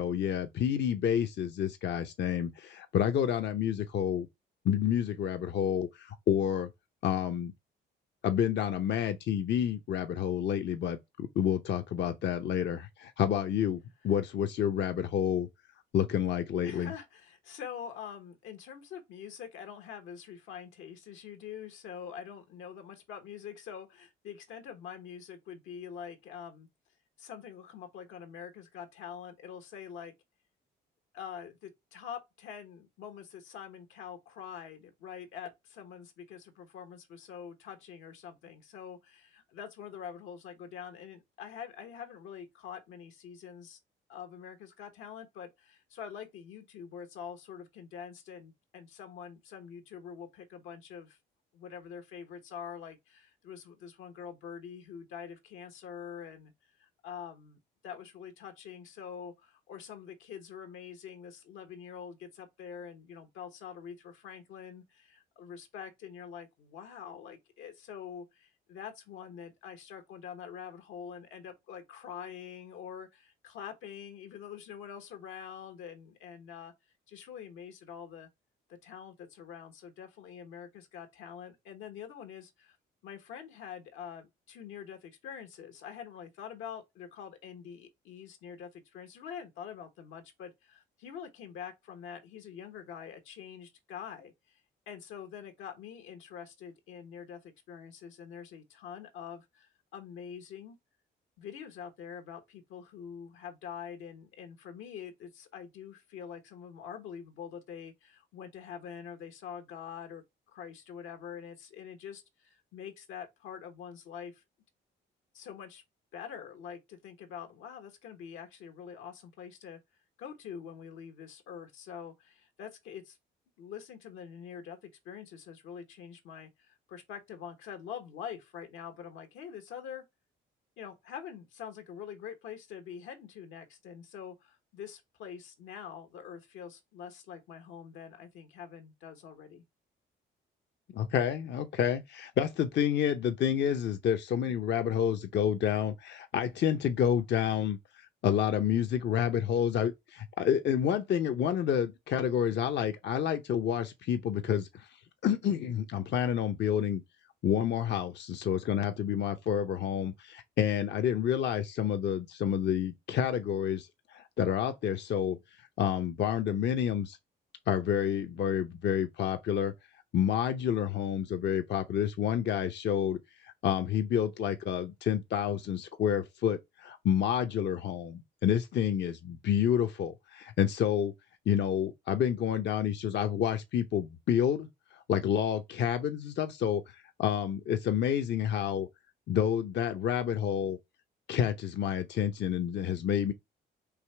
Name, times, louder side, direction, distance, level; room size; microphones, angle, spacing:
voice 1, 0.0-4.3 4.6-6.7 7.0-7.5 8.2-15.5 15.9-16.9 140.9-155.0 155.2-157.0 157.4-167.2 167.7-169.7 170.1-181.1 181.5-188.9 189.3-190.8 191.3-193.3, left 9 dB, 60° left, 0.6 m, -29 dB
voice 2, 16.6-26.7 27.2-30.1 31.1-43.8 44.1-51.2 51.5-56.5 56.8-57.6 57.8-76.7 77.1-78.3 78.7-82.8 83.0-94.6 94.9-100.8 101.4-114.4 115.3-115.8 116.1-119.8 120.2-123.2 123.6-130.0 130.8-139.6, left 8 dB, 85° left, 1.1 m, -45 dB
4.8 x 2.9 x 3.2 m
cardioid pair, 90°, 20 cm